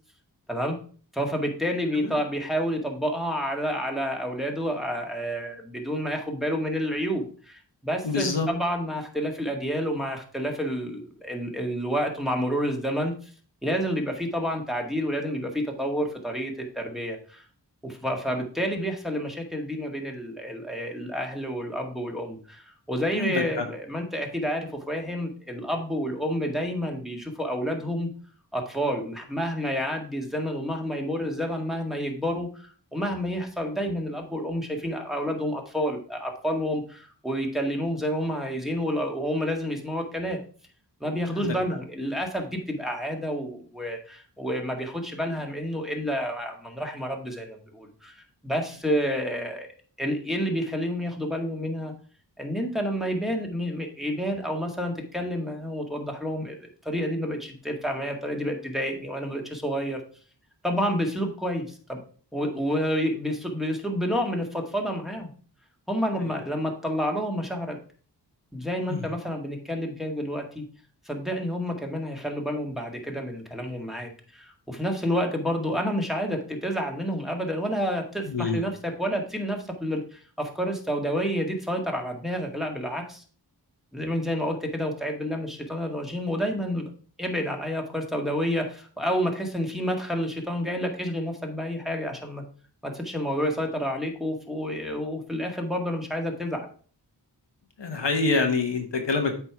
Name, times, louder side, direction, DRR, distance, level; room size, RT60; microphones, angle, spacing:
voice 1, 1.1-13.1 13.6-17.4 17.8-28.1 28.5-40.4 41.0-49.7 50.0-51.9 52.4-56.6 56.8-60.0 60.6-62.0 62.3-65.3 65.9-67.8 68.5-70.6 71.1-83.2 83.9-86.9 87.2-92.4 92.8-96.7, equal, ahead, 1 dB, 1.8 m, -29 dB
voice 2, 8.0-8.5 23.1-23.7 41.3-41.5 66.2-66.4 68.9-69.1 78.3-78.6 97.8-99.3, left 4 dB, 80° left, 4 dB, 1.3 m, -26 dB
8.1 x 4.5 x 4.7 m, 0.42 s
wide cardioid pair, 40°, 42 cm